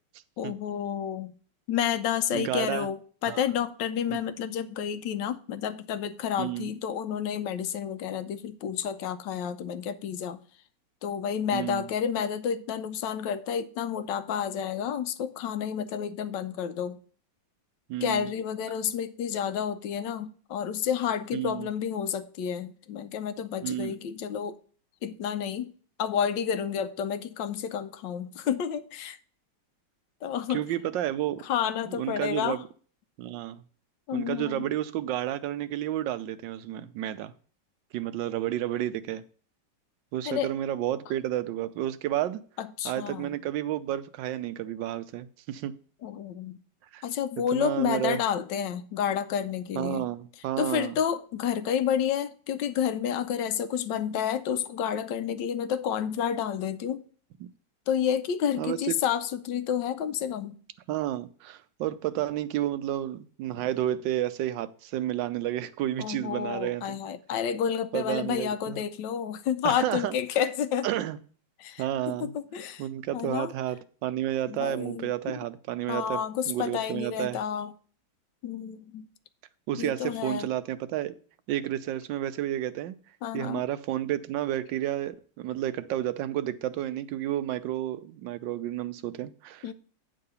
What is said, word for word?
ओहो, मैदा, सही कह रहे गाढ़ा। हो। पता है हाँ। डॉक्टर ने, मैं मतलब जब गई थी ना, मतलब तबीयत खराब थी, हम्म। तो उन्होंने मेडिसिन वगैरह दी, फिर पूछा क्या खाया, तो मैंने कहा पिज्जा। तो वही मैदा हम्म। कह रहे, मैदा तो इतना नुकसान करता है, इतना मोटापा आ जाएगा, उसको खाना ही मतलब एकदम बंद कर दो। हम्म। कैलोरी वगैरह उसमें इतनी ज्यादा होती है ना, और उससे हार्ट की हम्म। प्रॉब्लम भी हो सकती है। तो मैं क्या, मैं तो बच गई हम्म। कि चलो इतना नहीं, अवॉइड ही करूंगी अब तो मैं, कि कम से कम खाऊं। तो क्योंकि पता है वो खाना तो उनका जो पड़ेगा। रब हाँ, उनका जो हम्म, रबड़ी उसको गाढ़ा करने के लिए वो डाल देते हैं उसमें मैदा, कि मतलब रबड़ी रबड़ी दिखे। उस मैंने, चक्कर में मेरा बहुत पेट दर्द हुआ, फिर उसके बाद अच्छा। आज तक मैंने कभी वो बर्फ खाया नहीं कभी बाहर से। हम्म, अच्छा, वो इतना लोग मैदा मेरा। डालते हैं गाढ़ा करने के लिए। हाँ तो फिर तो हाँ। घर का ही बढ़िया है, क्योंकि घर में अगर ऐसा कुछ बनता है तो उसको गाढ़ा करने के लिए मैं तो कॉर्नफ्लावर डाल देती हूँ। तो ये है कि घर हाँ की वैसे। चीज साफ सुथरी तो है कम से कम। हाँ। और पता नहीं कि वो मतलब नहाए धोए थे ऐसे ही हाथ से मिलाने लगे कोई भी चीज ओहो, बना रहे हैं आय तो। हाय, अरे गोलगप्पे वाले पता नहीं भैया को ऐसा। देख लो। हाथ उनके कैसे हैं। हाँ। उनका है तो ना। हाथ हाथ पानी में जाता है, मुंह पे जाता है, भाई, हाथ पानी में जाता हाँ, कुछ है, पता ही गोलगप्पे में नहीं जाता रहता। है। हम्म, उसी ये हाथ तो से है। फोन चलाते हैं पता है। एक रिसर्च में वैसे भी ये कहते हैं हाँ कि हाँ। हमारा फोन पे इतना बैक्टीरिया मतलब इकट्ठा हो जाता है, हमको दिखता तो है नहीं क्योंकि वो माइक्रो माइक्रो ऑर्गेनिजम्स होते हैं।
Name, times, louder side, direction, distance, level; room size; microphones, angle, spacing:
voice 1, 0.4-1.3 1.7-10.4 11.0-17.0 18.0-24.5 25.0-25.7 26.0-29.2 30.2-30.7 31.4-32.6 34.1-34.7 40.2-40.5 42.6-43.3 46.0-46.6 47.0-50.1 50.6-57.0 57.9-60.6 66.0-70.9 71.6-72.8 73.1-73.5 74.5-75.4 75.9-77.7 78.4-79.1 79.8-80.5 83.2-83.6 89.6-89.7, left 8 dB, 90° left, 1.4 m, -30 dB
voice 2, 2.3-2.9 3.3-3.4 4.1-4.2 6.4-6.7 11.5-11.9 17.9-18.3 21.3-21.7 23.6-23.9 30.5-31.4 31.9-32.6 33.2-33.6 34.1-37.3 37.9-39.2 40.1-42.4 42.8-45.7 46.9-47.0 47.5-48.2 49.8-50.9 57.4-57.5 58.6-58.9 60.9-67.0 67.9-68.8 69.6-70.1 70.8-71.2 71.8-72.3 72.8-76.2 76.5-77.4 79.7-81.1 81.5-83.0 83.3-89.6, right 12 dB, 90° right, 1.3 m, -31 dB
9.2 x 3.8 x 6.8 m
omnidirectional pair, 1.9 m